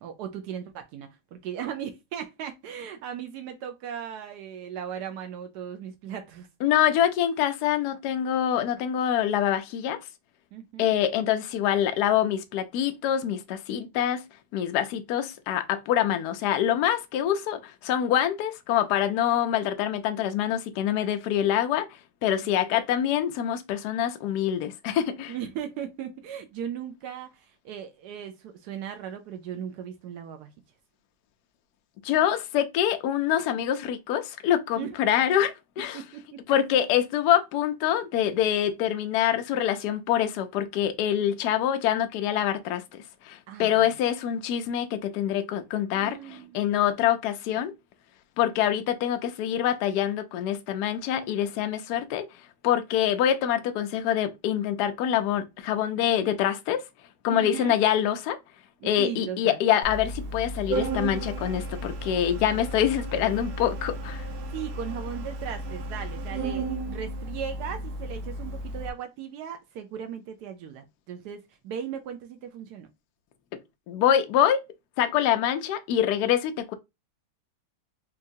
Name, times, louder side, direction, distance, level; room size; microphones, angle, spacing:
voice 1, 0.0-6.5 10.5-10.9 25.3-30.5 34.7-34.9 35.9-36.2 41.2-41.3 43.5-43.9 45.9-46.7 57.3-57.8 58.8-59.6 64.5-72.9, right 9 dB, 90° right, 0.8 m, -37 dB
voice 2, 6.6-10.0 10.8-14.2 14.5-21.9 22.2-25.3 32.0-36.0 36.5-47.7 48.4-52.3 52.6-56.8 57.2-58.4 58.8-64.2 73.9-74.6 75.0-76.7, left 10 dB, 80° left, 0.9 m, -25 dB
Organ, 59.8-68.9, right 2 dB, 75° right, 1.4 m, -34 dB
4.5 x 2.4 x 2.6 m
omnidirectional pair, 2.3 m